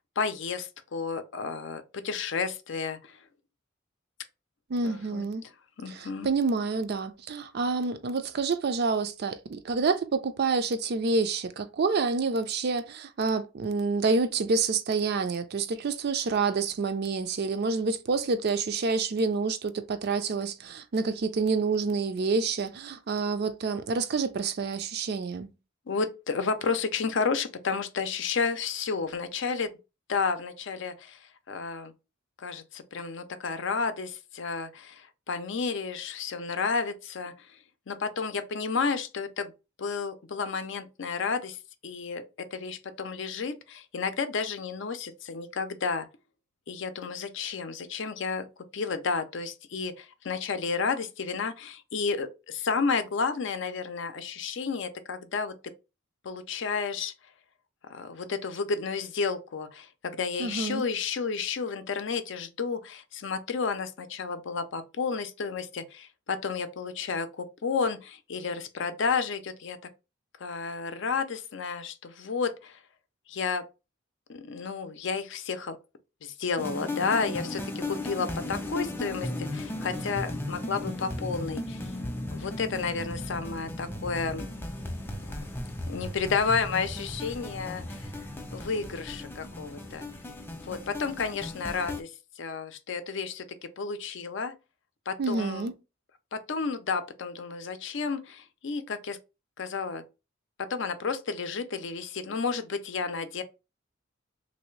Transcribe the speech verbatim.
поездку, а, путешествие. Мгм. Вот. Мгм. Понимаю, да. Ам, вот скажи, пожалуйста, и когда ты покупаешь эти вещи, какое они вообще а, м, дают тебе состояние? То есть ты чувствуешь радость в моменте, или, может быть, после ты ощущаешь вину, что ты потратилась на какие-то ненужные вещи? А, вот э, расскажи про свои ощущения. Вот вопрос очень хороший, потому что ощущаю все. Вначале, да, вначале, а, кажется, прям, ну, такая радость, а, померяешь, всё нравится. Но потом я понимаю, что это был была моментная радость, и эта вещь потом лежит, иногда даже не носится никогда. И я думаю: "Зачем? Зачем я купила?" Да, то есть и вначале и радость, и вина. И, э, самое главное, наверное, ощущение — это когда вот ты получаешь, а, вот эту выгодную сделку. Когда я ищу, Ага. ищу, ищу в интернете, жду, смотрю, она сначала была по полной стоимости, потом я получаю купон или распродажа идет. Я такая радостная, что вот я, ну, я их всех об сделала, да. Я все таки купила по такой стоимости, хотя могла бы по полной. Вот это, наверное, самое такое непередаваемое ощущение выигрыша какого-то. Вот. Потом, конечно, радость, а, что я эту вещь все таки получила. Мгм. Потом потом, ну да, потом думаю: "Зачем?" И, как я сказала, потом она просто лежит или висит. Ну, может быть, я наде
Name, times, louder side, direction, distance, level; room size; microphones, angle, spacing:
voice 1, 0.2-3.2 4.8-5.2 5.8-6.3 25.9-29.7 30.1-31.2 31.5-31.9 32.4-37.5 37.9-39.5 39.8-41.6 41.8-42.2 42.5-46.1 46.7-55.5 56.2-57.1 57.9-69.8 70.4-72.8 73.3-73.6 74.3-75.8 76.2-81.9 82.3-84.5 85.2-85.3 85.9-88.1 88.5-90.1 90.6-93.4 93.8-94.5 95.1-95.7 96.3-99.2 99.6-100.0 100.6-103.4, left 5 dB, 65° left, 0.5 m, -31 dB
voice 2, 4.7-5.4 5.9-25.5 60.4-60.8 95.2-95.7, right 4 dB, 55° right, 0.4 m, -28 dB
sound 1, 76.6-92.0, left 1 dB, 10° left, 0.4 m, -36 dB
3.2 x 2.7 x 3.1 m
head